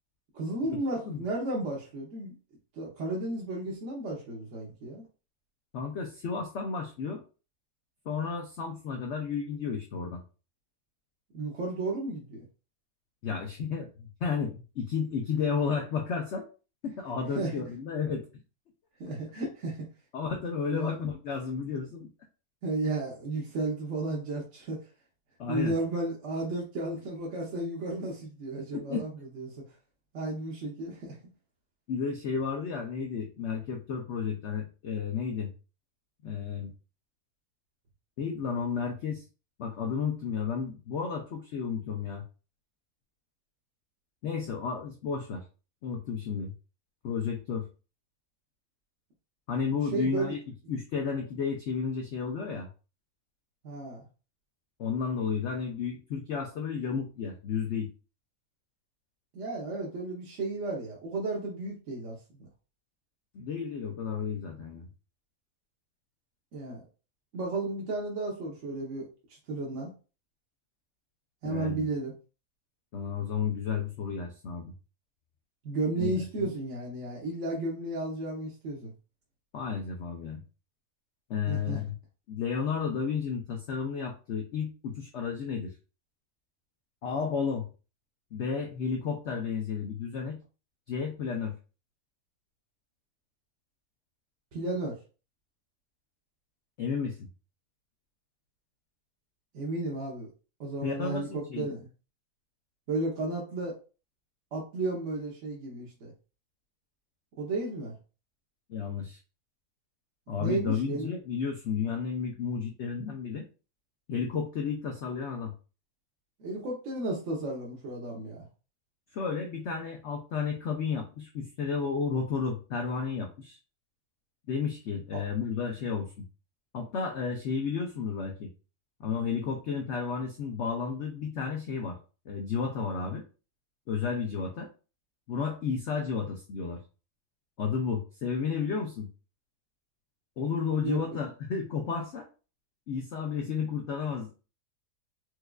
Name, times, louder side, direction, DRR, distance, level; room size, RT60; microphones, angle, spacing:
voice 1, 0.3-2.3 2.8-5.0 11.3-12.4 17.3-17.5 19.0-19.9 20.7-20.9 22.6-24.8 25.5-29.1 29.3-29.6 30.1-31.2 49.9-50.3 53.6-54.0 59.3-62.5 66.5-66.8 67.3-69.1 69.5-69.9 71.4-72.1 75.6-78.9 81.5-81.8 94.5-95.0 99.5-100.3 100.6-101.9 102.9-103.8 104.5-106.1 107.4-107.9 110.4-111.1 116.4-118.5 125.1-125.2 140.8-141.0, right 2 dB, 55° right, -3 dB, 1.0 m, -33 dB
voice 2, 5.7-7.2 8.1-10.2 13.2-16.4 16.8-18.2 20.1-22.1 25.4-25.7 28.7-29.0 31.9-35.5 36.2-36.7 38.2-39.2 39.6-42.2 44.2-45.4 45.8-46.5 47.0-47.6 49.5-50.4 50.7-52.7 54.8-57.9 63.3-64.9 71.4-71.9 72.9-74.7 76.0-76.1 76.4-76.5 79.5-80.4 81.3-81.9 82.3-85.7 87.0-87.7 88.3-90.4 90.9-91.5 96.8-97.3 100.8-101.7 108.7-109.2 110.3-113.5 114.1-115.5 119.1-123.6 124.5-126.2 126.7-128.5 129.0-132.0 132.3-133.2 133.9-134.7 135.3-136.8 137.6-139.1 140.4-142.3 142.9-144.3, left 6 dB, 80° left, 3 dB, 0.6 m, -32 dB
4.5 x 2.3 x 2.2 m, 0.34 s
omnidirectional pair, 1.8 m